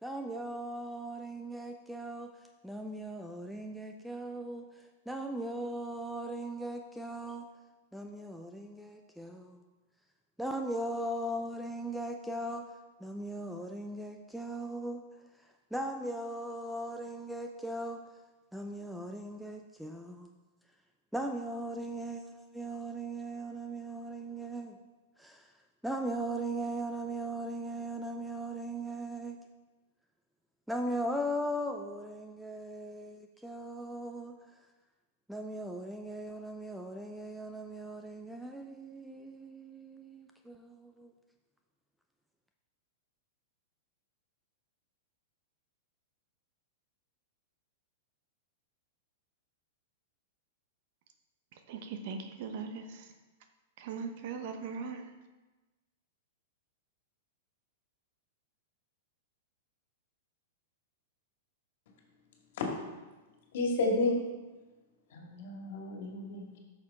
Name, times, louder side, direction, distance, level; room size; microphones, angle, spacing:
voice 1, 0.0-2.3 2.6-7.5 7.9-9.6 10.4-12.7 13.0-15.0 15.7-18.0 18.5-20.3 21.1-24.8 25.2-25.5 25.8-29.4 30.7-34.4 35.3-41.1, right 1 dB, ahead, 0.4 m, -38 dB
voice 2, 51.5-53.1 53.8-55.1, right 5 dB, 55° right, 0.9 m, -40 dB
voice 3, 63.5-64.2 65.1-66.6, left 2 dB, 70° left, 2.0 m, -31 dB
8.4 x 6.4 x 3.7 m
hypercardioid pair, 140°, 0 cm